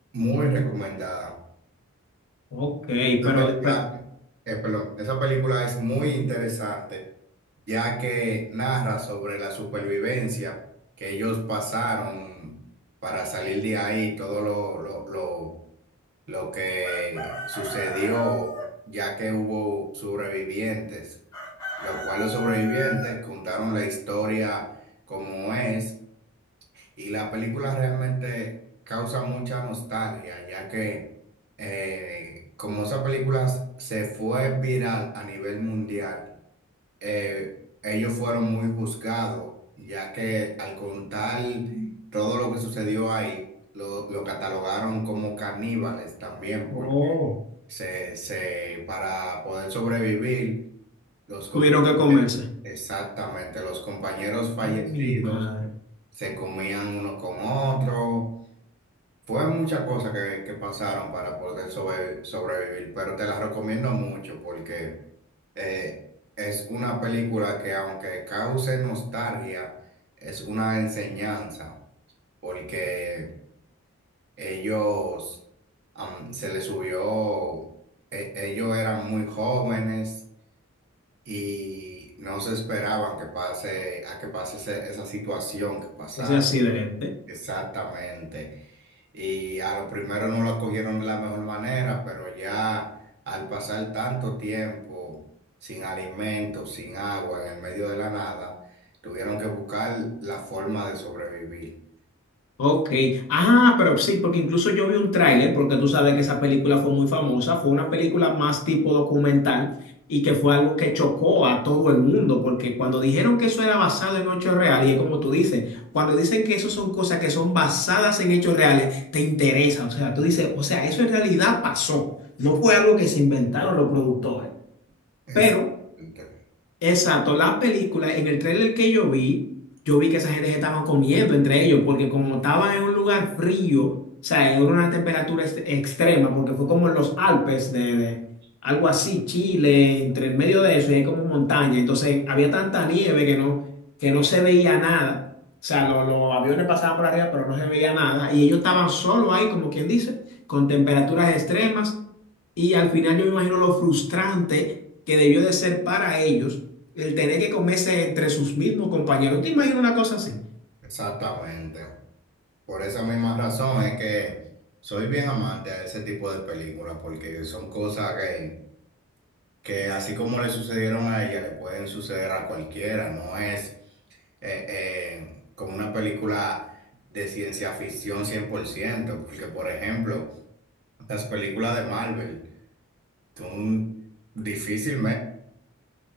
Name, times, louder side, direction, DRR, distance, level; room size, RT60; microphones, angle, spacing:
voice 1, 0.1-1.4 3.2-4.0 4.5-7.0 7.7-10.6 11.0-12.6 13.0-15.5 16.3-18.5 18.9-21.1 21.8-24.6 25.1-25.9 26.7-28.5 28.9-31.0 31.6-36.2 37.0-37.5 37.8-39.5 39.8-43.4 43.7-47.2 47.7-50.6 51.3-51.7 52.1-52.2 52.6-55.5 56.2-58.3 59.3-65.0 65.6-65.9 66.4-69.7 70.2-71.7 72.4-73.3 74.4-75.4 75.9-77.6 78.1-80.1 81.3-86.4 87.3-88.6 89.1-92.9 93.3-95.2 95.6-98.5 99.0-101.7 125.3-125.5 126.0-126.3 160.9-161.9 162.7-164.4 164.8-168.5 169.6-173.7 174.4-176.7 177.1-180.3 181.1-182.4 183.4-183.9 184.3-185.1, right 1 dB, 50° right, 0 dB, 0.5 m, -28 dB
voice 2, 2.5-3.8 46.7-47.3 51.5-52.5 54.6-55.7 86.2-87.1 102.6-109.7 110.1-122.1 122.4-124.5 125.3-125.7 126.8-129.4 129.9-134.0 134.2-138.2 138.6-143.6 144.0-145.2 145.6-150.2 150.5-151.9 152.6-154.8 155.1-156.6 156.9-160.4, left 2 dB, 70° left, 5 dB, 0.4 m, -21 dB
Chicken rooster, 16.8-18.7 21.3-23.1, equal, 15° left, 0.5 m, -33 dB
2.5 x 2.2 x 2.2 m, 0.70 s
head